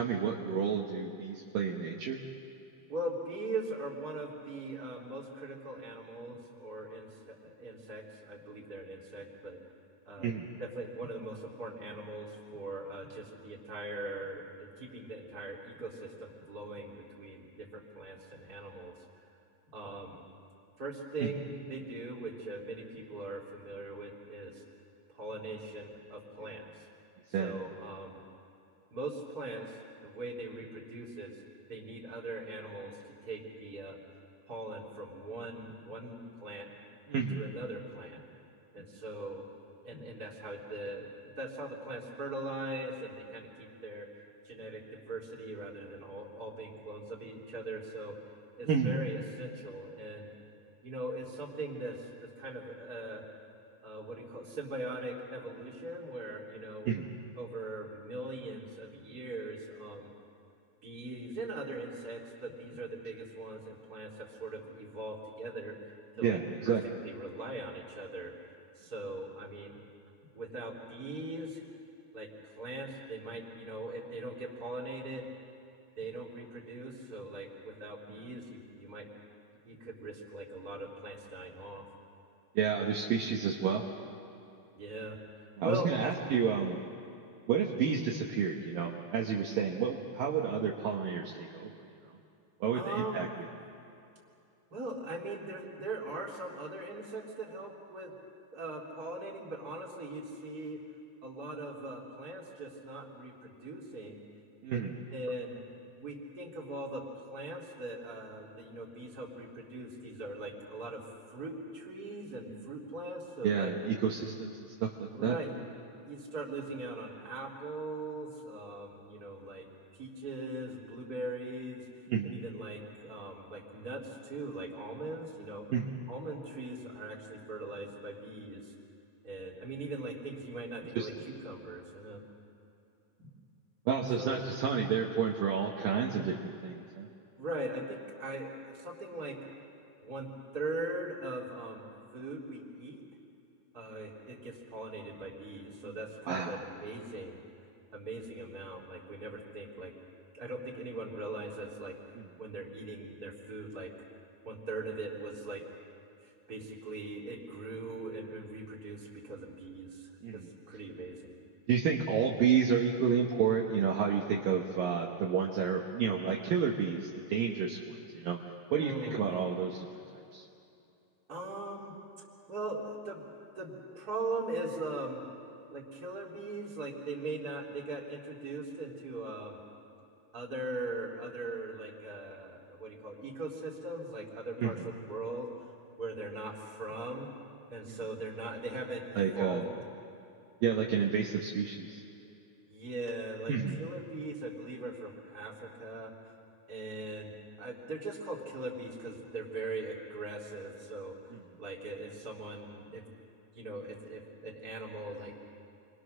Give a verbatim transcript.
Tell me, what role do bees play in nature? Well, bees are one of the, uh, most critical animals or inse uh, insects. I believe they're an insect, but, uh, Mhm. definitely one of the most important animals for, uh, just the entire uh, keeping the entire ecosystem flowing between different plants and animals. Um, first thing Mhm. they do, which, uh, many people are familiar with, is pollination of plants. Yeah. So, um, most plants, the way they reproduce is they need other animals to take the, uh, pollen from one one plant to Mhm. another plant, and so and and that's how the that's how the plants fertilize, and they kinda keep their genetic diversity rather than all all being clones of each other, so it's Mhm. very essential, and, you know, it's something that's that's kind of, uh uh, what do you call it, symbiotic evolution where, you know, Mhm. over millions of years, um, bees and other insects, but these are the biggest ones, and plants have sort of evolved together to, like, Yeah, exactly. perfectly rely on each other. So, I mean, without bees, like, plants, they might you know, if they don't get pollinated, they don't reproduce, so, like, without bees, you you might you could risk, like, a lot of plants dying off. Yeah, other species as well? Yeah. I was Well, gonna as ask you, um, what if bees disappeared, you know, as you were saying, what how would other pollinators take over, you know? What would the um impact be? Well, I mean, there there are some other insects that help with, uh, pollinating, but honestly, you see a lot of, uh, plants just not reproducing, Mhm. and we think of all the plants that, uh, that, you know, bees help reproduce. These are, like, a lot of fruit trees and fruit plants, so, Yeah, like and ecosystems and stuff like that? Right. You'd start losing out on apples, um, you know, like peaches, blueberries, and Mhm. even like um like nuts too, like almonds, you know. Mhm. Almond trees are actually fertilized by bees. And I mean even like things you might not think of like Interesting. cucumbers. Uh, Wow, so it's not so just honey, they're important for all kinds of different things, huh? right, I think I something like one third of um food we eat Uh, it gets pollinated by bees, so that's kind of an Wow. amazing amazing amount, like, we never think, like I don't think anyone realizes, like, Mhm. when they're eating their food, like, one third of it was, like, basically it grew and and reproduced because of bees. Mhm. It's pretty amazing. Do you think all bees are equally important? You know, how do you think of uh, the ones that are, you know, like killer bees, the dangerous ones, you know? What do you think Mm. about all those different types? Um, well, the the problem is, um, like, killer bees, like, they may not they got introduced into, um other other like uh what do you call it ecosystems like other parts Mhm. of the world where they're not from, and so Mhm. they're not they haven't Like, uh, evolved with yeah, like an invasive species. yeah, like Mhm. killer bees I believe are from Africa, and I, they're just called killer bees because they're very aggressive, so Mhm. like i- if someone if you know if if an animal like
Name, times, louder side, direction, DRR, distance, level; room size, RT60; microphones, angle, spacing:
voice 1, 0.0-2.2 10.2-10.5 21.2-21.3 27.3-27.5 37.1-37.4 48.6-49.0 56.9-57.1 66.2-66.8 82.5-83.8 85.6-86.8 87.5-92.2 92.6-93.3 104.6-105.0 113.4-115.4 122.1-122.3 125.7-125.9 131.0-131.1 133.9-137.1 145.8-146.0 146.3-146.6 160.2-160.5 161.7-168.4 168.7-170.5 184.6-184.9 187.9-188.0 189.2-189.7 190.6-192.0 193.5-193.8, right 7 dB, 65° right, 0 dB, 2.6 m, -31 dB
voice 2, 2.9-9.6 10.0-10.3 10.6-18.9 19.7-20.2 20.8-24.6 25.1-26.7 27.4-28.2 28.9-29.8 30.0-31.4 31.7-34.0 34.5-36.7 37.3-38.2 38.7-39.5 39.8-44.1 44.4-48.1 48.6-50.3 50.8-53.2 53.8-56.9 57.3-60.1 60.8-65.7 66.1-66.4 66.6-66.7 67.0-68.3 68.8-69.8 70.3-71.6 72.1-75.3 76.0-79.1 79.6-81.8 84.7-86.3 92.7-93.3 94.7-98.1 98.5-100.8 101.2-104.2 104.7-105.6 106.0-111.0 111.3-113.7 115.1-115.6 116.0-119.7 119.9-121.9 122.2-125.6 126.1-128.8 129.2-131.1 131.4-132.2 133.2-133.3 134.2-134.4 137.4-139.4 140.0-141.8 142.1-143.0 143.7-147.4 147.9-149.9 150.3-152.0 152.4-153.9 154.4-155.6 156.2-161.3 168.7-169.3 171.3-171.9 172.5-173.2 173.5-175.2 175.7-179.6 180.3-184.8 185.0-185.5 186.0-187.3 187.7-189.6 192.7-196.1 196.7-203.0 203.5-205.3, right 2 dB, 25° right, -3 dB, 3.0 m, -41 dB
29.5 x 23.5 x 6.4 m, 2.6 s
omnidirectional pair, 4.9 m